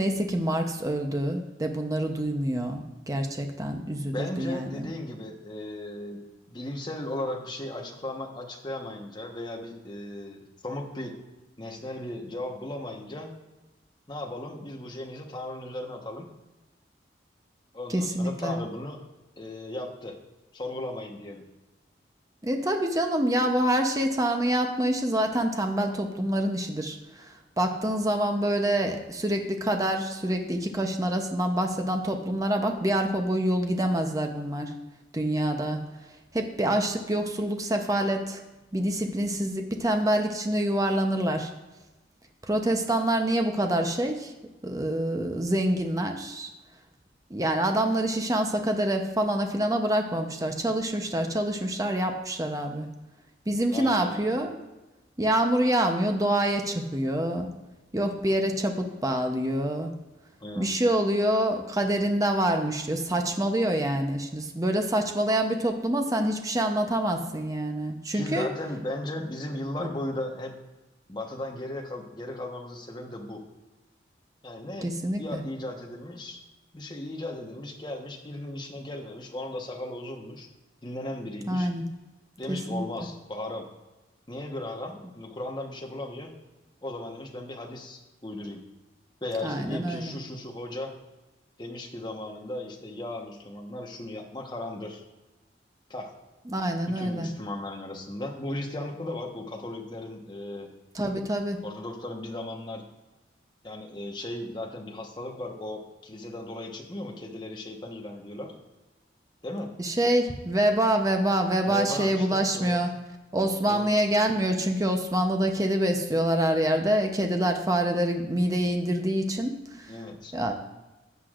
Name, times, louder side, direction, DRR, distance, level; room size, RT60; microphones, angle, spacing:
voice 1, 0.0-4.9 17.9-18.6 22.4-34.7 35.1-35.8 36.3-38.4 38.7-41.5 42.4-44.3 44.6-46.5 47.3-52.9 53.5-54.6 55.2-57.5 57.9-59.9 60.6-68.5 69.8-69.9 74.8-75.4 81.5-81.9 82.5-82.8 89.4-90.1 96.5-97.3 100.9-101.6 109.8-112.9 113.3-119.9 120.3-120.5, right 1 dB, 20° right, 4 dB, 0.7 m, -26 dB
voice 2, 4.0-6.2 6.5-11.1 11.6-13.3 14.1-16.3 17.7-19.0 19.4-20.1 20.5-21.4 53.7-54.4 60.4-60.7 68.1-70.5 71.1-73.4 74.4-74.9 75.2-76.4 76.7-80.5 80.8-81.7 82.4-83.7 84.3-86.3 86.8-88.6 89.2-90.9 91.6-95.0 95.9-96.1 96.9-100.7 101.6-102.8 103.6-108.5 109.4-109.7 111.6-112.8 113.7-113.9 119.9-120.3, left 1 dB, 25° left, 1 dB, 1.1 m, -36 dB
13.5 x 8.3 x 2.5 m, 1.1 s
head